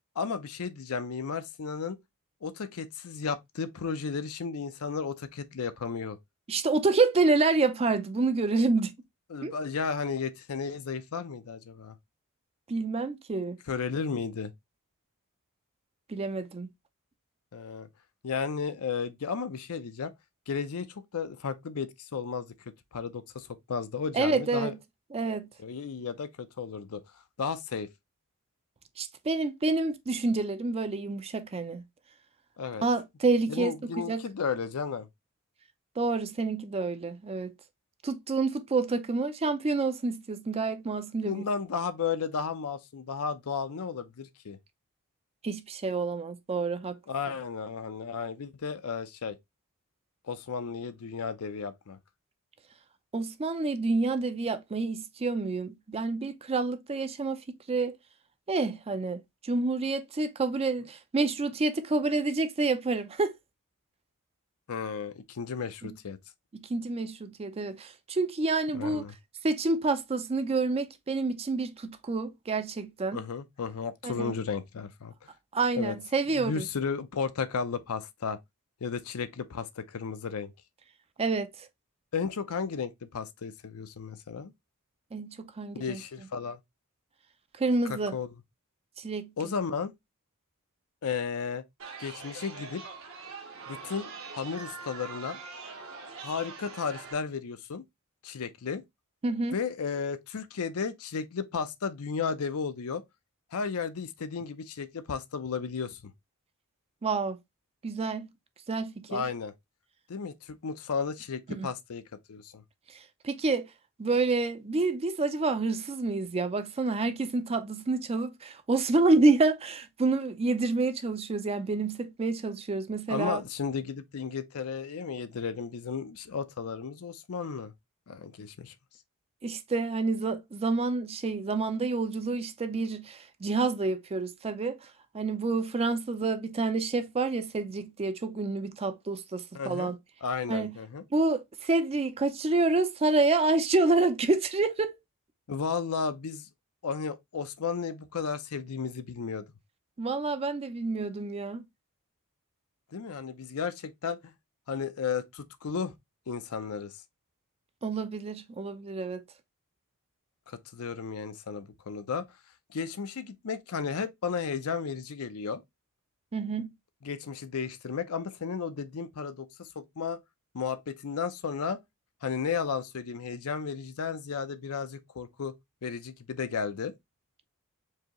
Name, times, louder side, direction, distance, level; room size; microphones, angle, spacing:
voice 1, 0.2-2.0 2.4-6.2 9.3-11.9 13.7-14.5 17.5-17.9 18.2-20.1 20.5-20.9 21.1-22.5 22.9-24.7 25.6-27.0 27.4-27.9 32.6-32.9 33.5-35.1 41.2-44.6 47.1-49.4 50.3-52.0 64.7-66.2 68.7-69.1 73.1-75.1 75.7-76.0 76.4-78.4 78.8-80.5 82.1-84.5 85.7-86.6 87.8-88.3 89.4-89.9 91.0-91.6 92.0-92.8 93.7-95.4 96.2-97.8 98.2-98.8 99.5-103.0 103.5-106.1 109.1-109.5 110.1-112.0 112.3-112.6 123.1-127.7 128.1-128.7 139.5-139.9 140.2-141.0 145.5-146.5 146.8-149.5 152.9-154.3 154.7-155.9 156.3-156.9 160.5-162.3 162.7-165.6 167.0-170.2 170.5-171.8 172.2-175.5 175.8-176.9, left 5 dB, 70° left, 0.5 m, -33 dB
voice 2, 6.5-8.9 9.4-9.6 12.7-13.6 16.1-16.7 24.1-24.8 25.1-25.5 29.0-31.8 32.8-34.2 36.0-37.5 38.0-41.4 45.4-47.0 53.1-57.4 57.7-57.9 58.5-59.2 59.5-63.3 66.5-69.0 69.4-73.2 74.0-74.3 75.5-76.7 81.2-81.5 85.1-86.0 87.6-88.2 89.0-89.3 99.2-99.6 107.0-107.4 107.8-108.3 108.7-109.2 111.5-111.7 113.2-113.7 114.0-123.4 129.4-134.8 135.1-140.0 140.5-140.7 141.1-145.0 150.0-151.6 157.8-159.2 166.3-166.7, right 3 dB, 25° right, 0.4 m, -28 dB
Chatter, 91.8-97.1, right 4 dB, 65° right, 1.2 m, -43 dB
4.7 x 2.8 x 2.9 m
head